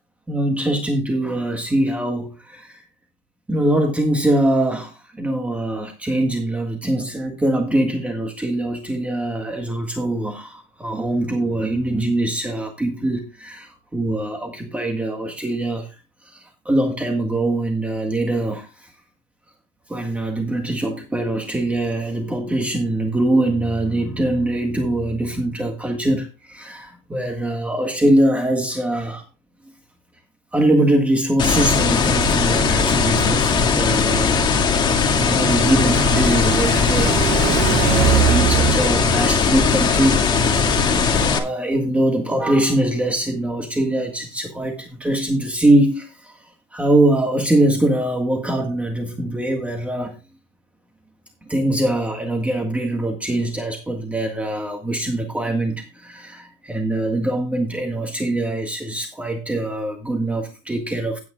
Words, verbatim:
You know, interesting to uh, see how you know a lot of things uh, you know uh, change and a lot of things uh, get updated. And Australia, Australia is also uh, home to uh, indigenous uh, people who uh, occupied uh, Australia a long time ago, and uh, later when uh, the British occupied Australia, the population grew and uh, they turned into a different uh, culture where uh, Australia has uh, unlimited resources when it comes to uh, natural resources. Uh, we need to continue to work today. Uh, being such a vast big country, uh, even though the population is less in Australia, it's, it's quite interesting to see how uh, Australia is going to work out in a different way where uh, things uh, you know get updated or changed as per their uh, wish and requirement. And uh, the government in Australia is, is quite uh, good enough to take care of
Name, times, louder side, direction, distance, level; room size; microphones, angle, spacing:
voice 1, 0.3-2.8 3.5-16.0 16.2-18.9 19.9-29.2 30.5-34.4 34.6-37.2 37.5-40.2 41.1-50.2 51.4-61.2, right 1 dB, 10° right, 1.7 m, -22 dB
sound 1, 31.4-41.4, left 5 dB, 30° left, 2.3 m, -18 dB
Car passing by, 34.4-39.8, right 12 dB, 65° right, 0.9 m, -24 dB
16.5 x 9.2 x 2.4 m
supercardioid pair, 130°, 16 cm